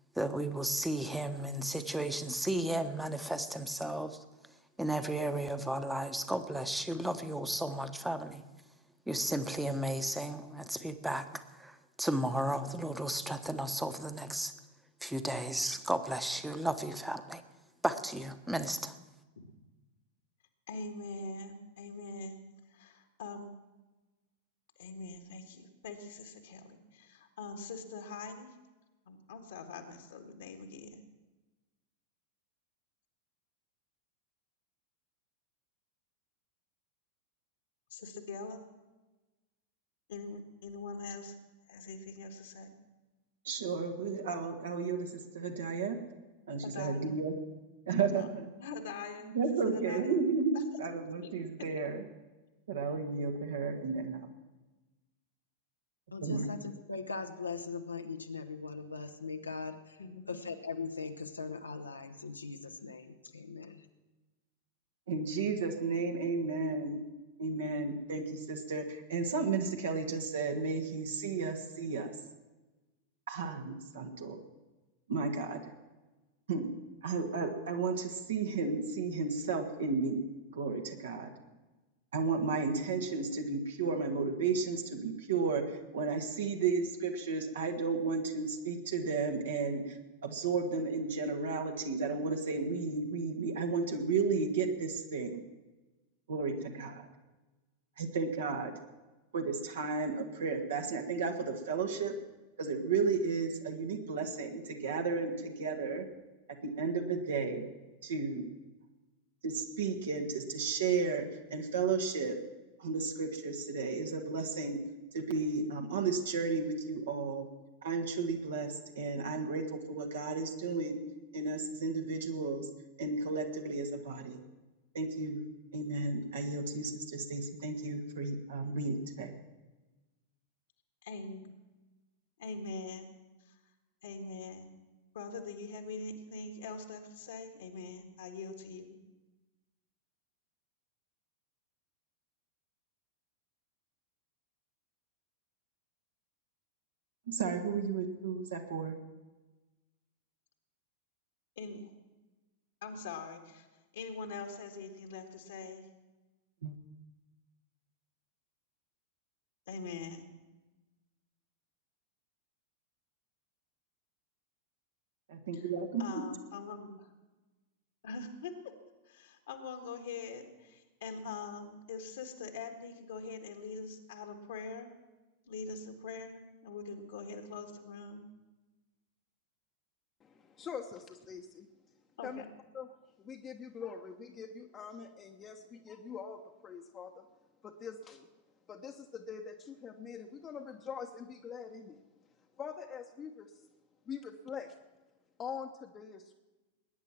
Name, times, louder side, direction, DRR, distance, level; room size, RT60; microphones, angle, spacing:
voice 1, 0.2-4.2 4.8-8.4 9.1-14.5 15.0-17.4 17.8-18.9, right 1 dB, 5° right, 9 dB, 1.2 m, -34 dB
voice 2, 20.7-22.4 22.7-23.6 24.8-28.5 29.0-31.0 37.9-38.6 40.1-41.4 41.7-42.7 46.6-47.2 48.0-48.3 48.6-49.3 49.6-50.2 50.5-50.6 60.0-60.4 131.0-131.5 132.4-133.1 134.0-134.7 135.1-139.0 151.6-151.9 152.8-153.7 153.9-155.8 159.7-160.3 165.5-165.7 166.0-167.1 168.0-168.7 169.1-174.9 175.5-178.3 182.2-182.4, left 4 dB, 60° left, 4 dB, 1.6 m, -43 dB
voice 3, 43.5-46.0 46.5-47.3 47.9-48.5 49.3-52.0 52.7-54.2 56.2-56.5 65.1-67.0 67.4-72.1 73.3-74.4 75.1-75.6 76.5-76.7 77.0-80.3 80.5-81.3 82.1-90.0 90.2-95.4 96.3-97.1 98.0-98.7 99.3-102.1 102.6-106.1 106.6-107.7 108.0-108.5 109.4-111.3 111.5-112.4 112.8-114.8 115.1-117.5 117.8-121.0 121.3-122.7 123.0-124.4 124.9-125.4 125.7-129.4 147.3-149.0 156.6-156.7 165.3-166.2, right 4 dB, 65° right, 4 dB, 1.7 m, -33 dB
voice 4, 56.1-60.0 60.3-63.8, left 4 dB, 80° left, 4 dB, 1.0 m, -40 dB
voice 5, 180.2-181.7 182.2-182.4 182.7-187.3 187.6-188.3 188.7-192.0 192.6-193.6 194.1-194.8 195.4-196.4, left 6 dB, 25° left, 1 dB, 1.0 m, -44 dB
20.5 x 9.6 x 6.0 m, 1.1 s
figure-of-eight pair, 90°, 0 cm